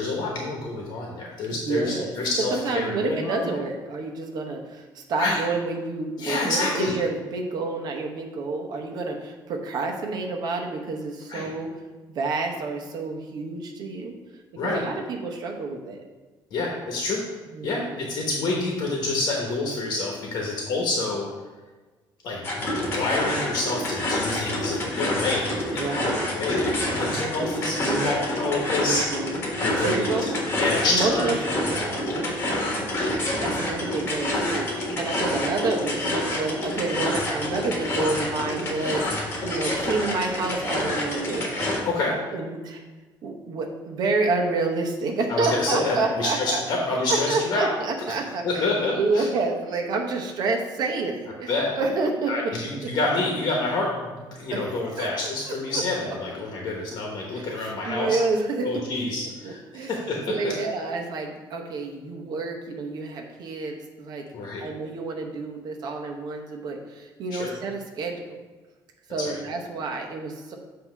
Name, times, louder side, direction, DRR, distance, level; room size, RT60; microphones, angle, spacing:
voice 1, 0.0-3.6 5.2-5.4 6.2-6.9 11.3-11.5 14.6-14.8 16.5-17.2 17.6-21.2 22.2-29.1 29.6-30.3 30.6-31.5 41.8-42.2 45.3-47.7 48.4-49.3 51.5-51.7 52.3-58.2 58.6-60.2 60.4-60.5 64.3-64.6 67.3-67.5 69.2-69.3, left 2 dB, 55° left, -1 dB, 1.0 m, -27 dB
voice 2, 1.5-2.2 2.5-11.7 12.1-14.1 14.6-16.0 17.5-18.0 25.7-26.3 27.8-28.2 28.8-29.4 29.8-30.3 30.9-41.6 42.3-42.8 43.2-46.6 47.1-48.7 49.0-52.3 54.5-55.1 55.5-55.8 57.3-58.7 59.4-59.9 60.3-64.2 64.6-68.4 69.1-70.5, right 3 dB, 55° right, 2 dB, 0.9 m, -29 dB
sound 1, 22.4-41.8, left 1 dB, 25° left, 1.4 m, -28 dB
7.8 x 2.8 x 5.9 m, 1.3 s
cardioid pair, 160°, 9 cm